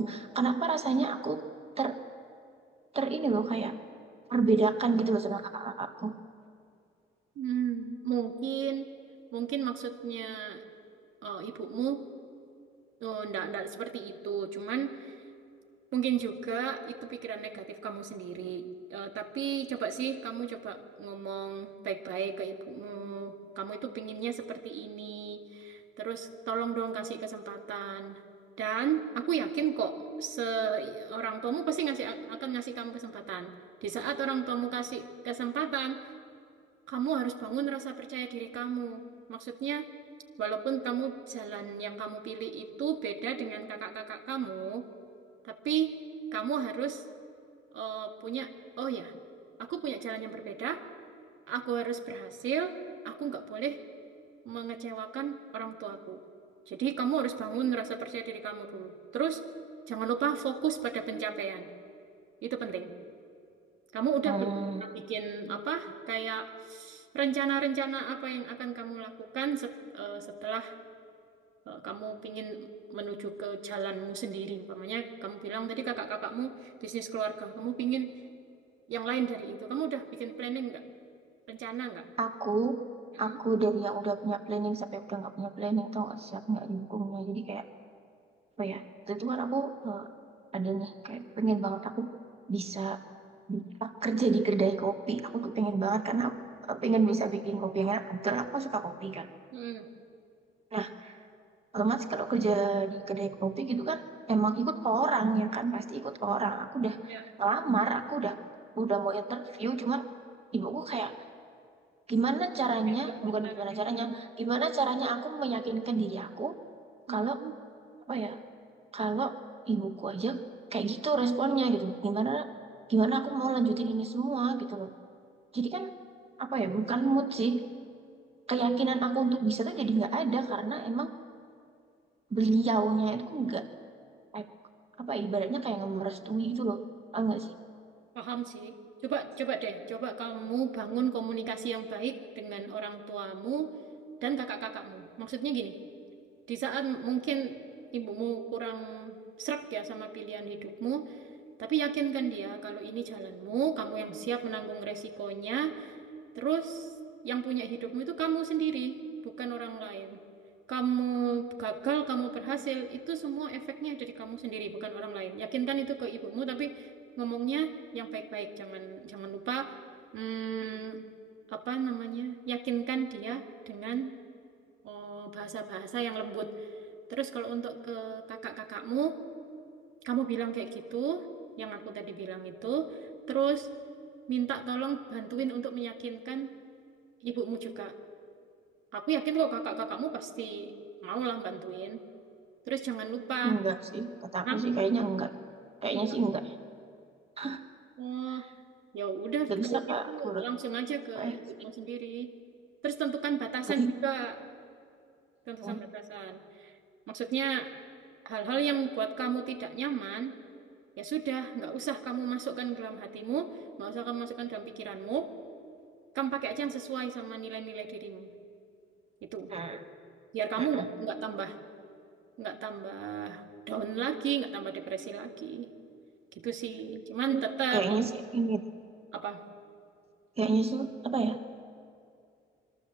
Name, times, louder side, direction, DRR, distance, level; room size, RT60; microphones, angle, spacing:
voice 1, 0.0-1.4 1.8-2.0 2.9-3.8 4.3-6.2 64.3-64.9 82.2-82.8 83.2-87.6 88.6-90.1 90.5-92.1 92.5-93.0 93.5-96.3 96.7-99.3 100.7-101.2 101.7-104.0 104.3-108.4 108.7-110.0 110.5-111.1 112.1-116.5 117.1-117.4 118.1-118.4 118.9-119.4 119.7-120.4 120.7-122.5 122.9-124.9 125.5-125.9 126.4-127.6 128.5-131.1 132.3-133.7 134.3-134.5 135.0-136.8 137.1-137.5 193.4-195.3 195.8-196.5 197.4-197.6 198.3-198.5 199.5-200.4 201.2-201.4 203.8-203.9 205.6-205.8 219.5-219.8 220.6-220.8 227.3-228.6 230.4-231.4, right 4 dB, 30° right, 7 dB, 1.7 m, -30 dB
voice 2, 7.4-8.9 9.3-10.6 11.2-12.0 13.0-15.1 15.9-28.2 28.6-33.5 33.8-36.1 36.9-39.0 39.3-39.9 40.4-44.8 45.4-45.9 46.3-47.0 47.7-48.5 48.8-49.1 49.6-50.8 51.5-52.8 53.0-53.8 54.5-56.2 56.7-59.4 59.9-61.7 62.4-62.9 63.9-64.5 64.9-70.7 71.7-78.1 78.9-80.8 81.5-82.1 83.2-83.4 99.5-99.9 107.1-107.2 112.9-113.0 113.2-113.7 117.1-117.5 138.2-138.7 139.0-143.7 144.2-145.7 146.5-147.6 147.9-151.2 151.6-156.0 156.4-156.9 157.2-160.2 160.7-166.9 167.2-169.7 170.1-171.1 171.5-174.1 174.8-176.7 177.1-179.2 180.0-181.3 181.6-183.0 183.3-183.7 184.3-186.5 187.2-187.9 188.9-190.7 191.0-192.0 192.7-193.6 194.5-194.6 195.9-196.2 198.0-198.5 198.9-202.3 202.8-204.4 205.5-206.7 207.1-207.7 208.3-210.3 211.0-213.5 213.8-215.3 216.1-218.3 219.2-219.5 220.3-221.6 222.4-225.7 226.4-228.2 229.1-229.4, right 8 dB, 80° right, 4 dB, 2.1 m, -34 dB
27.0 x 22.5 x 7.5 m, 2.4 s
cardioid pair, 90°, 20 cm